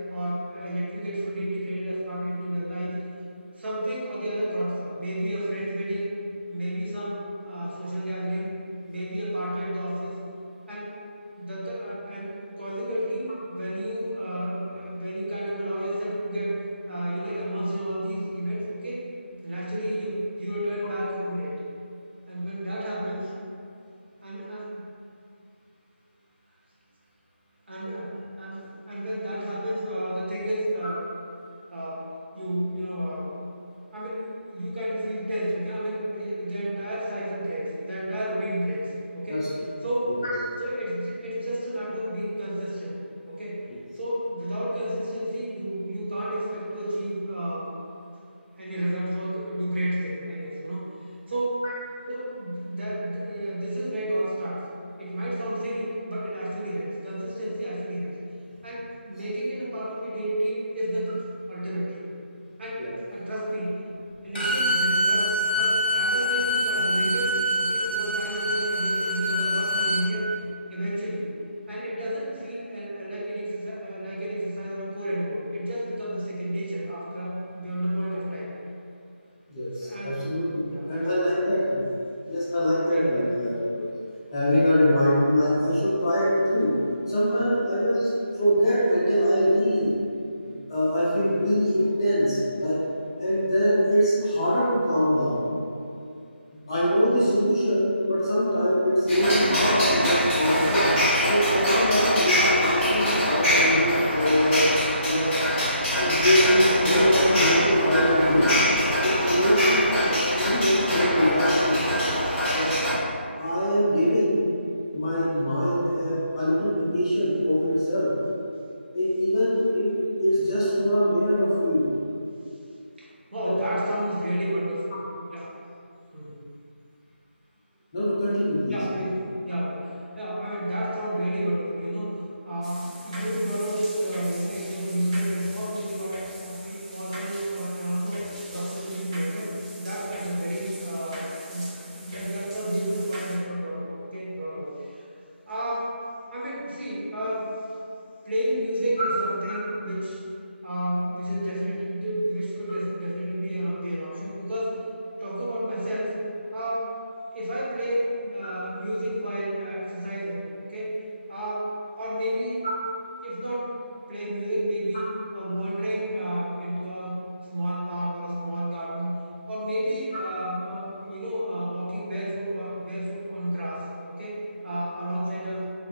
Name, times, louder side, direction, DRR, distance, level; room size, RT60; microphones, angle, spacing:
voice 1, 0.1-3.0 3.6-6.1 6.5-8.5 8.8-10.2 10.7-11.0 11.4-16.6 16.9-19.0 19.4-21.5 22.3-23.3 24.2-24.9 27.7-31.0 31.7-32.1 32.3-33.3 33.9-38.9 39.1-39.5 39.8-40.2 40.6-42.9 43.3-43.7 44.0-47.7 48.6-50.8 51.3-51.6 52.1-54.7 55.0-58.1 58.6-61.2 61.5-62.1 62.6-63.8 64.2-70.3 70.7-71.3 71.7-78.5 79.8-80.2 80.7-81.2 82.9-83.3 84.5-84.7 111.8-112.0 112.2-112.6 123.0-125.0 125.3-125.5 126.1-126.4 128.7-132.1 132.4-144.9 145.5-146.0 146.3-147.5 148.2-150.2 150.6-154.8 155.2-156.1 156.5-157.0 157.3-160.4 160.7-161.0 161.3-162.6 163.2-163.8 164.1-165.1 165.3-167.2 167.5-169.1 169.5-175.7, right 1 dB, 60° right, -7 dB, 1.0 m, -31 dB
Bowed string instrument, 64.3-70.1, equal, 40° left, 1.4 m, -25 dB
voice 2, 79.5-80.4 80.9-81.8 82.3-83.8 84.3-86.7 87.1-89.9 90.4-92.8 93.2-95.5 96.7-100.9 101.2-104.7 105.0-105.3 106.0-108.5 109.0-111.8 112.5-112.7 113.4-114.4 114.9-118.1 118.9-119.9 120.2-121.9 123.5-123.6 127.9-128.8 149.0-149.1, equal, 20° left, -9 dB, 0.6 m, -23 dB
sound 1, 99.1-112.9, equal, ahead, 1.0 m, -24 dB
sound 2, 132.6-143.3, right 1 dB, 25° right, 0.6 m, -43 dB
3.3 x 3.2 x 2.5 m, 2.5 s
figure-of-eight pair, 165°, 7 cm